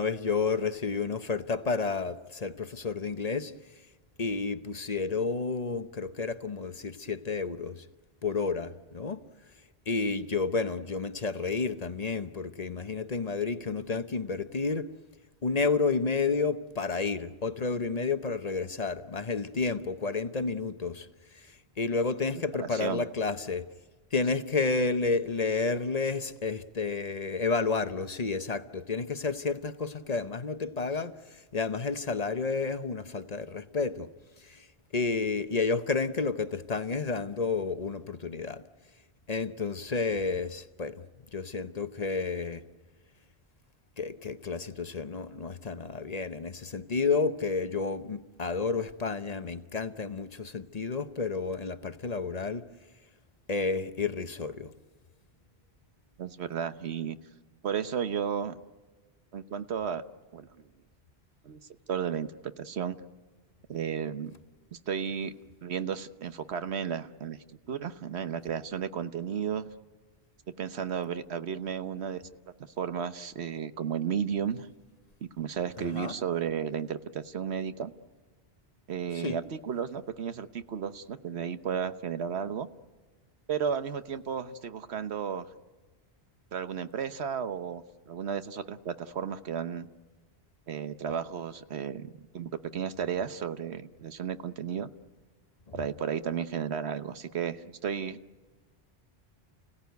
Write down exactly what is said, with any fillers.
vez yo recibí una oferta para ser profesor de inglés y pusieron, creo que era como decir siete euros por hora, ¿no? Y yo, bueno, yo me eché a reír también, porque imagínate en Madrid que uno tenga que invertir un euro y medio para ir, otro euro y medio para regresar, más el tiempo, cuarenta minutos. Y luego tienes que preparar la clase, tienes que le leerles, este, evaluarlos, sí, exacto. Tienes que hacer ciertas cosas que además no te pagan y además el salario es una falta de respeto. Y, y ellos creen que lo que te están es dando una oportunidad. Entonces, bueno, yo siento que, que, que la situación no, no está nada bien en ese sentido, que yo adoro España, me encanta en muchos sentidos, pero en la parte laboral es irrisorio. Es verdad, y por eso yo, en cuanto a, bueno, al sector de la interpretación, eh, estoy viendo enfocarme en la, en la escritura, ¿no? En la creación de contenidos. Estoy pensando abri abrirme una de esas plataformas eh, como el Medium y comenzar a escribir Ajá. sobre la interpretación médica. Eh, sí. Artículos, ¿no? Pequeños artículos, ¿no? Que de ahí pueda generar algo. Pero al mismo tiempo estoy buscando alguna empresa o alguna de esas otras plataformas que dan eh, trabajos, eh, como que pequeñas tareas sobre creación de contenido, para por ahí también generar algo. Así que estoy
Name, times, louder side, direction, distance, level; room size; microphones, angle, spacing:
voice 1, 0.0-3.5 4.2-7.8 8.2-9.2 9.9-14.9 15.4-23.7 24.1-34.1 34.4-34.7 34.9-38.6 39.3-41.0 41.3-42.6 44.0-52.7 53.5-54.7 75.9-76.2 79.1-79.4 95.7-95.8, left 4 dB, 40° left, 0.9 m, -31 dB
voice 2, 22.6-23.0 56.2-57.2 57.6-58.5 59.3-60.0 60.3-60.5 61.4-61.6 61.9-62.3 62.6-63.0 63.7-64.3 64.7-65.3 65.6-67.4 67.7-69.7 70.6-72.2 72.8-74.7 75.4-77.9 78.9-82.7 83.5-85.5 86.5-89.9 90.7-94.9 95.7-98.2, right 7 dB, 85° right, 1.3 m, -33 dB
30.0 x 17.5 x 9.4 m
omnidirectional pair, 1.1 m